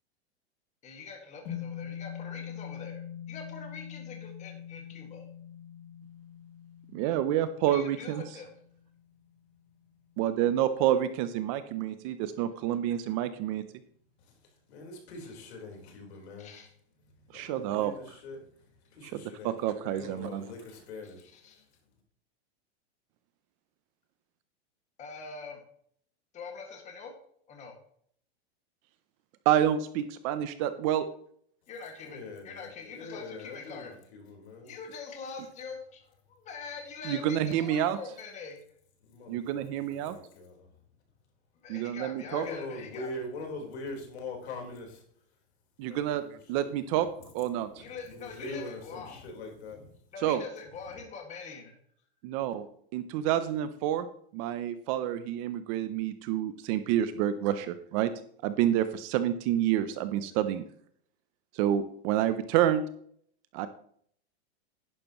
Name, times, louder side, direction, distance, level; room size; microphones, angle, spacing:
voice 1, 0.8-3.0 3.3-5.2 7.6-8.5 16.4-16.7 21.3-21.6 25.0-25.6 26.3-27.1 27.5-27.7 31.7-33.9 34.6-38.6 41.6-43.1 47.8-49.1 50.1-51.8, left 5 dB, 20° left, 1.9 m, -44 dB
sound 1, 1.4-9.9, left 9 dB, 50° left, 3.0 m, -43 dB
voice 2, 6.9-8.2 10.2-13.6 17.3-17.9 19.0-20.4 29.5-31.1 37.1-38.0 39.3-40.2 41.7-42.4 45.8-46.2 46.5-47.1 47.3-47.7 50.2-50.4 52.2-54.1 54.3-58.1 58.4-60.6 61.5-62.8 63.5-63.7, right 11 dB, 30° right, 0.5 m, -28 dB
voice 3, 14.2-16.6 17.0-21.6 32.0-34.7 39.0-40.7 42.3-45.0 45.8-46.9 47.1-47.2 47.6-50.0 50.9-51.0, left 2 dB, 70° left, 4.1 m, -43 dB
11.0 x 10.5 x 3.0 m
supercardioid pair, 155°, 34 cm